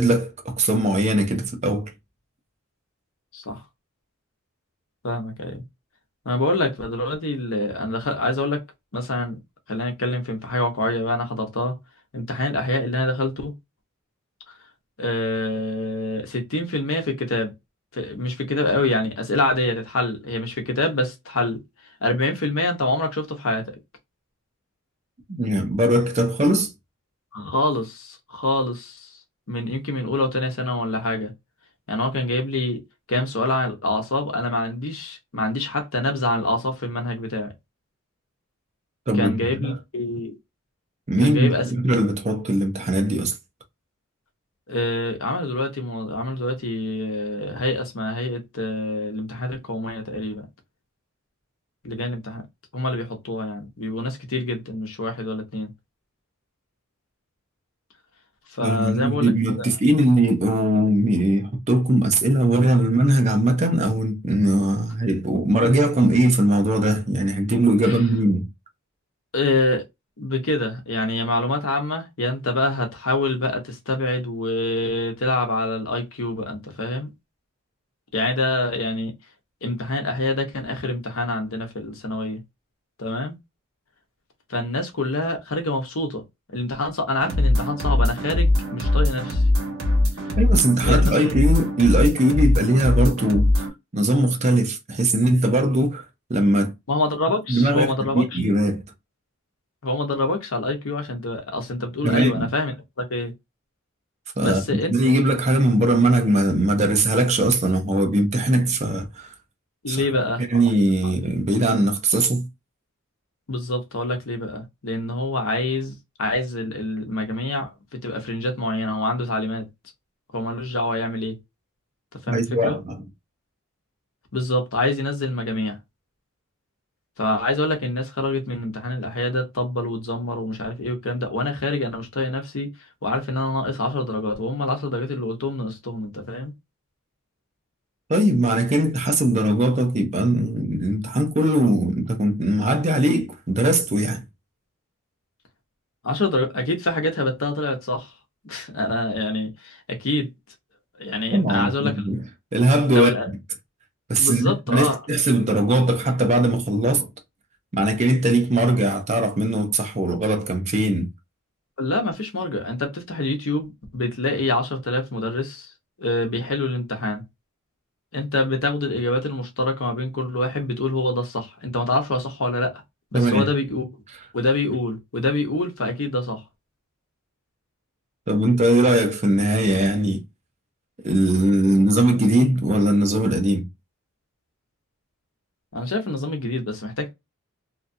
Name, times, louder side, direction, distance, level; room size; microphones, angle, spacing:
voice 1, 0.0-1.9 25.3-26.7 39.1-39.4 39.6-39.7 41.1-43.4 58.6-68.5 90.4-96.0 96.3-96.7 97.5-98.8 102.0-102.5 104.4-109.3 109.9-110.0 110.5-112.5 122.3-123.0 138.1-144.2 151.3-152.2 152.5-153.1 154.1-157.1 157.7-161.1 173.1-173.5 178.3-180.2 181.0-183.7, right 1 dB, 35° right, 0.6 m, -20 dB
voice 2, 5.0-5.6 6.2-8.6 8.9-9.4 9.7-11.7 12.1-13.5 15.0-17.5 17.9-21.6 22.0-23.8 27.3-29.1 29.5-31.3 31.9-32.8 33.1-37.5 39.1-40.4 41.2-41.7 44.7-50.5 51.8-52.4 52.7-55.7 58.5-59.3 59.6-59.8 67.8-68.0 69.3-69.8 70.2-77.1 78.1-79.1 79.6-82.4 83.0-83.4 84.5-86.2 86.5-89.4 90.8-91.2 96.9-98.4 99.8-102.7 103.0-103.3 104.4-105.0 109.8-110.6 113.5-115.9 116.2-119.7 120.3-121.3 122.3-122.8 124.3-125.8 127.2-132.7 133.0-136.5 146.0-148.1 148.4-150.3 151.0-152.0 152.9-153.3 154.2-155.0 161.8-165.7 166.0-167.2 168.1-172.7 173.1-173.8 174.3-176.4 185.7-187.1, left 2 dB, 75° left, 0.9 m, -25 dB
sound 1, 87.2-93.7, left 1 dB, 65° right, 1.3 m, -21 dB
2.9 x 2.3 x 2.6 m
head